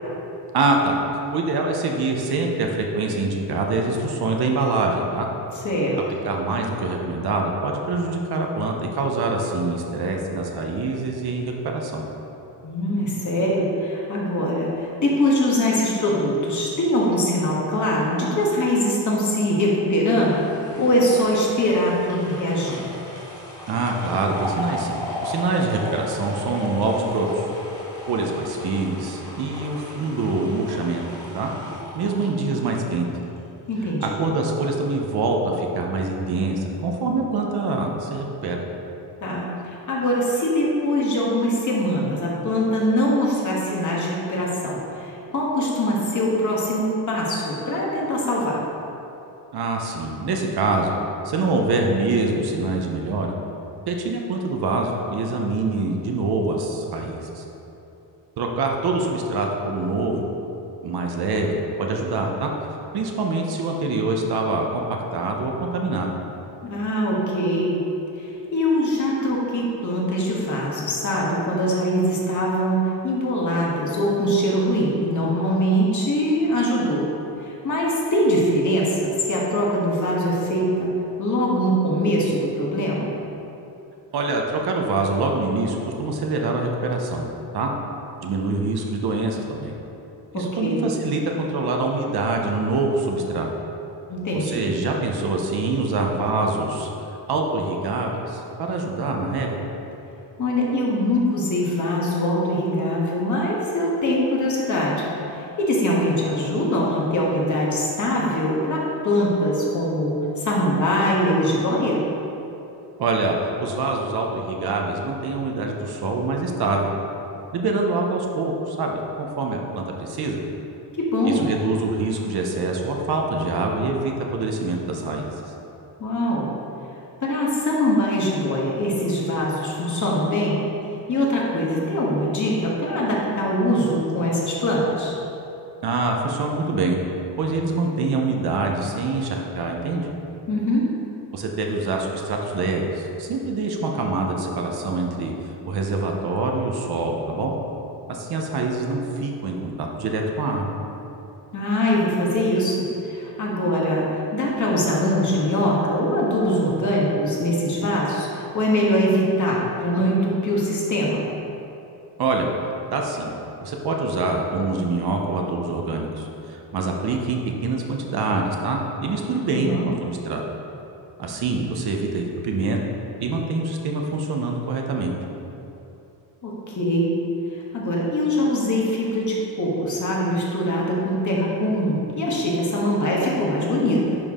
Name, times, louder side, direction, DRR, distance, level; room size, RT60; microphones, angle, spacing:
voice 1, 0.5-1.0 1.3-5.3 6.2-12.0 23.7-27.4 28.1-31.0 31.3-31.5 31.9-33.1 34.0-38.6 49.5-50.9 51.2-53.3 53.9-57.4 58.4-60.3 60.8-62.5 62.9-64.8 65.1-66.1 84.1-87.3 87.5-87.7 88.2-89.7 90.3-93.5 94.3-96.9 97.3-99.6 113.0-116.9 117.5-120.4 121.2-125.3 135.8-137.0 137.4-140.1 141.3-145.3 145.6-147.5 148.1-150.7 162.2-162.5 162.9-163.3 163.6-169.7 170.0-170.4 171.2-172.8 173.2-175.1, right 3 dB, 60° right, 1 dB, 0.9 m, -25 dB
voice 2, 5.6-6.2 12.6-22.8 33.7-34.2 39.2-48.6 66.6-67.8 68.2-77.1 77.4-80.9 81.2-83.1 90.3-90.9 94.1-94.7 100.4-112.0 121.0-121.5 126.0-126.5 127.2-130.6 131.1-135.1 140.5-140.9 151.5-161.3 169.5-169.9 176.4-177.2 177.5-184.2, equal, 40° left, -3 dB, 1.5 m, -22 dB
sound 1, 20.1-33.4 33.7-33.8, left 1 dB, 5° left, 1.6 m, -35 dB
10.5 x 4.5 x 3.7 m, 3.0 s
cardioid pair, 135°, 44 cm